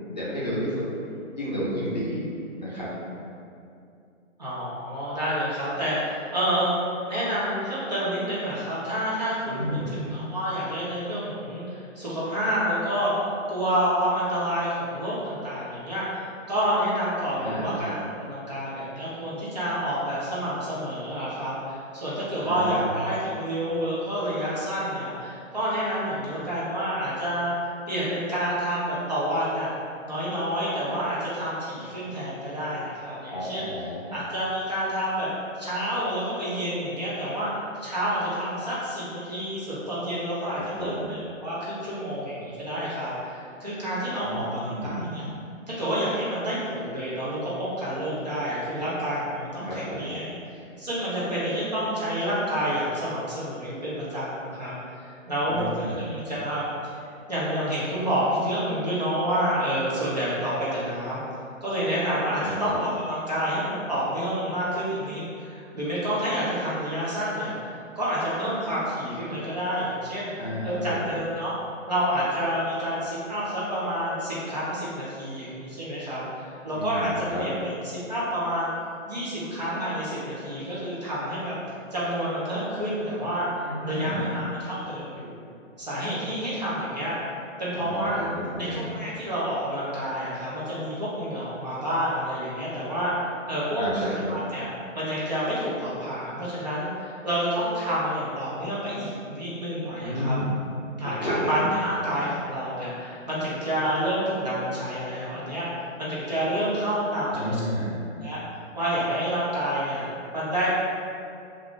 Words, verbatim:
เน็ตให้เร็วที่สุด ยิ่งเร็วยิ่งดีนะครับ อ๋อ ได้เลยครับ แต่ เอ่อ แนะนำเพิ่มเติมนิดหนึ่งอะครับ ถ้า ถ้าคุณอืม พูดถึงเนาะว่า อยากเล่นในเรื่องของสุขภาพ แล้วก็กลัวความอันตรายของโรคต่าง ๆ อย่างเงี้ย ก็แนะนำก่อนอเลยว่า การา ออกกำลังกายแบบเนี้ย ควรที่จะออกแบบสม่ำเสมออะครับ ส่วนถ้าเกิดอว่า อยากได้า เร็ว ๆ แล้วก็ระยะสั้นเนี่ย ก็แนะนำอย่างงี้แล้วกันว่า อาจจะเปลี่ยนเป็นการทำแบบต่อวันน่ะน้อย ๆ แต่ว่าอาจจะทำถี่ขึ้นแทนก็ได้นะครับ อย่าอ๋งเช่น อ อาจจะมีการทำแบบเช้าแล้วก็ไปเย็น อย่างเงี้ย แต่ว่าเช้าอาจจะทำสัก สิบ นาที ส่วนตอนเย็นเราก็อคาจจะเติมให้รับผม แบบว่า ครึ่ง ชั่วโมง อย่างงี้ก็ได้ครับ คือการที่เราอืออกกำลังกายเนี่ย ม ถ้าเกิดว่า อยากให้มันได้ผลเลยเนาะ แล้วก็ป้องกันโรคได้อะ คือร่างกายของเรามันต้องครับผม แข็งแรง ซึ่งมันจำเป็นที่จะต้องใช้ร่างกายอย่างสม่ำเสมออยู่เป็นประจำอะครับ แล้วอืมันก็เลยที่จะ ม อย่าง อย่างเห็นคุณบอกอีกเรื่องหนึ่งด้วยเนาะว่า เอ่อ ส่วนใหญ่คุณออกไปแต่น้ำ ก็เลยแนะนำว่า อาจจะต้องออกกำลังกายให้มันต่อเนื่องมากขึ้นอีกนิด หรือไม่ก็ถ้าอยากจะทำระยะสั้นเนี่ย ก็อาจจะเพิ่มความถี่ขึ้นมาก็ได้ อย่างเช่น อเออ จากเดิมา เนาะ เราอาจจะมีการซิตอัปสักประมาณ สิบ ครั้ง สิบ นาที อย่างงี้ ใช่ไหมครับ เราก็อืม ครอาจจะเปับ ลี่ยนเป็นซิตอัปประมาณ ยี่สิบ ครั้งภายใน สิบ นาที ก็คือทำให้แบบจำนวนมันเพิ่มขึ้น แต่ว่าอืระยะเวลาม มันเท่าเดิมอยู่ สาเหตุที่ให้ทำอย่างเงี้ย เป็นเพราะว่าครับผม ในช่วงแรกที่เราออกกำลังกายอะครับ มันจะมีพวกเหงื่อออกมาบ้าง อะไรอย่างเงี้ย แต่ว่า เอ่อ พวกอา ไขใช่ครับ มันเนี่ย มันยังจะไม่ถูกเผาผลาญ เพราะฉะนั้นเราจะต้องทำมันอย่างต่อเนื่องไปอีกนิดหนึ่งหน่อยอือะครับ ม อ่า โอเค ไขมันในร่างกายของเราเนี่ย มันถึงจะเริ่มถูกนำมาใช้แล้ว อันเนี้ยมันถึงจะเริ่มเข้าตามจุดประสงค์อา แล้ว ว่าอยากจะให้ร่างกายเนี่ยมันได้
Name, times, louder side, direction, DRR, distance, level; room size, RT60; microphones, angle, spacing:
voice 1, 0.1-0.9 1.3-2.2 2.6-2.9 9.5-10.2 17.3-17.9 22.4-23.0 33.3-34.1 40.8-41.1 44.2-45.2 49.6-50.2 55.5-56.1 62.4-62.8 70.4-71.1 76.7-77.4 83.6-84.5 87.8-88.9 93.8-94.2 100.0-100.5 101.0-101.6 107.3-108.0, equal, 35° left, -8 dB, 0.5 m, -31 dB
voice 2, 4.4-6.7 7.1-9.8 10.1-29.7 30.1-33.6 34.1-35.3 35.6-37.5 37.8-45.2 45.7-50.3 50.8-54.8 55.0-56.7 57.3-61.2 61.6-67.5 67.9-70.3 70.6-71.5 71.9-77.5 77.8-78.7 79.1-81.6 81.9-83.5 83.9-85.4 85.8-87.1 87.6-88.3 88.6-93.1 93.5-94.7 94.9-100.4 101.0-107.6 108.2-110.7, equal, 35° right, -9 dB, 0.5 m, -29 dB
2.5 x 2.2 x 3.6 m, 2.5 s
hypercardioid pair, 160°, 39 cm